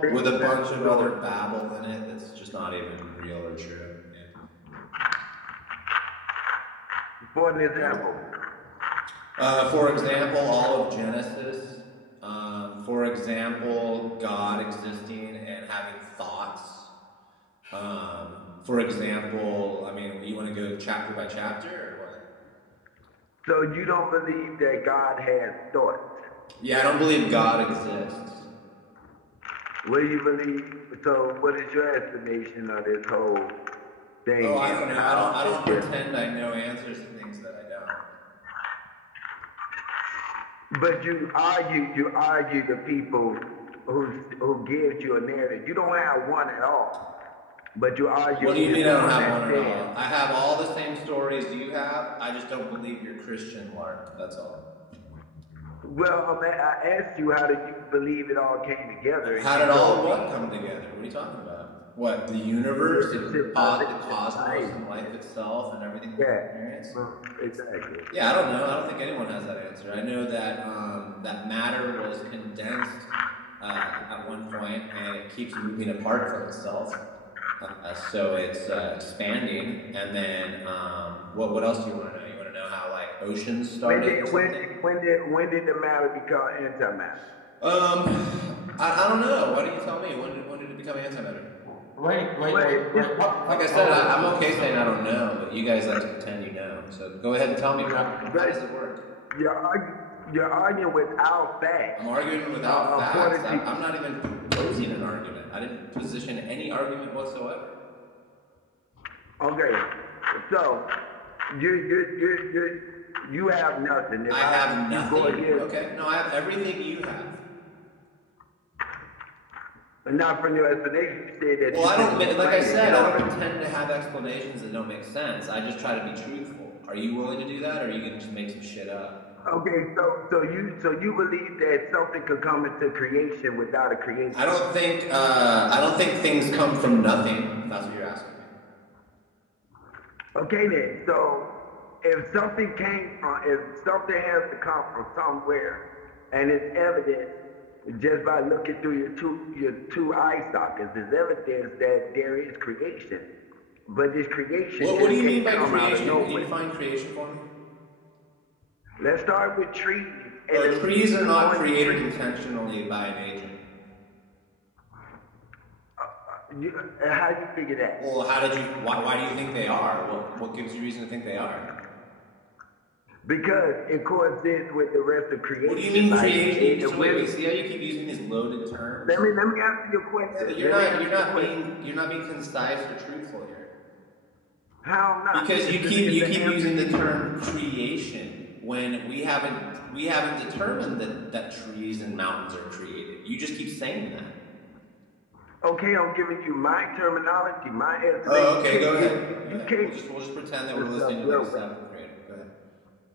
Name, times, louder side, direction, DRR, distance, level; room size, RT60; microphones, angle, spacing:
voice 1, 0.1-4.2 9.4-11.6 12.2-16.8 17.7-18.4 18.7-22.2 26.6-28.1 34.4-38.0 48.4-54.5 59.2-61.7 62.0-63.3 63.5-66.1 66.5-66.8 68.1-72.8 73.6-76.9 77.8-84.3 87.6-91.4 93.5-96.0 96.2-98.0 98.3-98.9 102.0-107.7 114.3-117.2 121.7-129.1 134.3-138.5 154.8-157.4 160.5-163.5 168.0-171.6 175.6-179.1 180.3-183.6 185.4-188.3 188.6-194.3 198.3-199.1 199.4-202.5, equal, 25° right, 0 dB, 1.2 m, -27 dB
voice 2, 4.3-5.2 5.4-6.0 6.3-6.6 6.9-7.1 7.4-8.5 8.8-9.0 9.3-9.4 23.4-26.0 29.4-30.7 31.0-33.5 34.3-35.8 37.9-38.0 38.4-38.8 39.1-40.4 40.7-43.4 43.9-47.0 47.8-49.8 54.5-54.6 55.1-55.2 55.5-60.0 62.9-63.9 64.3-65.1 66.2-66.5 66.9-68.1 72.7-73.3 73.6-74.0 74.5-74.6 74.9-75.2 75.5-75.7 76.1-76.2 76.9-77.0 77.4-77.6 77.8-78.1 78.7-78.8 83.8-87.2 88.7-88.8 92.5-93.0 98.2-98.6 99.3-99.9 100.2-101.9 102.6-103.6 109.4-109.9 110.2-111.0 111.4-112.8 113.1-114.6 114.9-115.6 117.0-117.1 118.8-119.1 119.5-119.7 120.1-123.3 129.4-134.4 139.9-140.0 140.3-141.5 142.0-145.8 146.3-147.3 147.8-153.2 153.9-156.4 158.9-160.9 161.3-162.1 164.9-165.2 166.0-168.0 173.2-176.3 176.6-177.3 179.1-181.5 184.8-185.4 185.8-186.9 195.6-199.2 199.5-199.9 200.8-201.6, left 5 dB, 75° left, 10 dB, 0.4 m, -25 dB
voice 3, 91.6-94.9 97.8-98.1, left 1 dB, 40° left, 3 dB, 1.2 m, -27 dB
12.5 x 7.4 x 4.2 m, 2.4 s
head